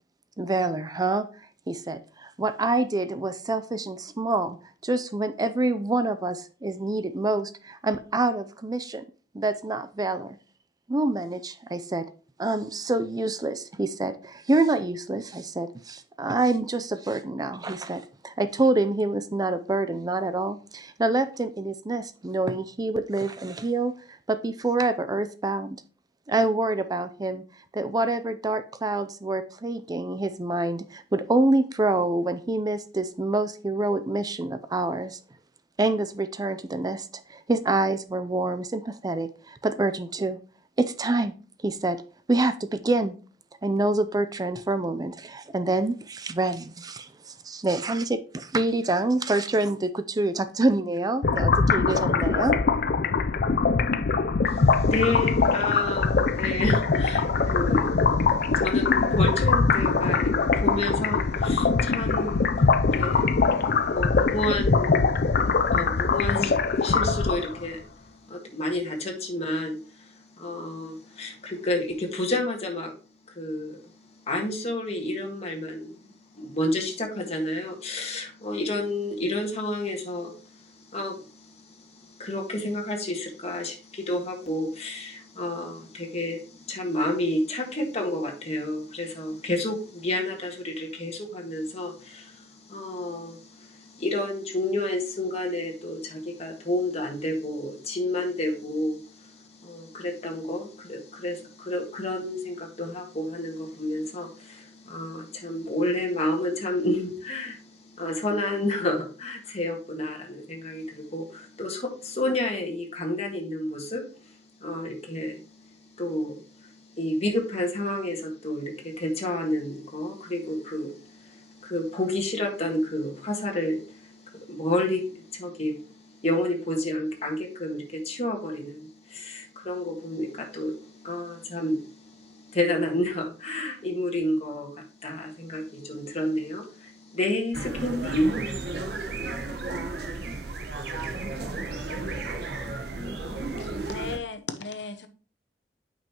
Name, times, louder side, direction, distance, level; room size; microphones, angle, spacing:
voice 1, 0.4-1.3 1.7-4.6 4.8-9.0 9.3-10.4 10.9-12.1 12.4-25.8 26.3-27.4 27.7-35.2 35.8-40.4 40.8-41.3 41.6-42.0 42.3-43.1 43.6-52.6, right 2 dB, 20° right, 0.5 m, -26 dB
sound 1, 51.2-67.7, left 4 dB, 55° left, 0.5 m, -22 dB
voice 2, 54.5-62.5 62.9-63.3 63.8-72.9 73.3-73.9 74.3-76.0 76.3-134.7 135.0-138.6, left 1 dB, 35° left, 1.6 m, -30 dB
sound 2, 137.5-144.2, right 3 dB, 65° right, 1.1 m, -33 dB
voice 3, 143.6-145.1, left 4 dB, 80° left, 0.9 m, -36 dB
8.9 x 5.4 x 2.9 m
head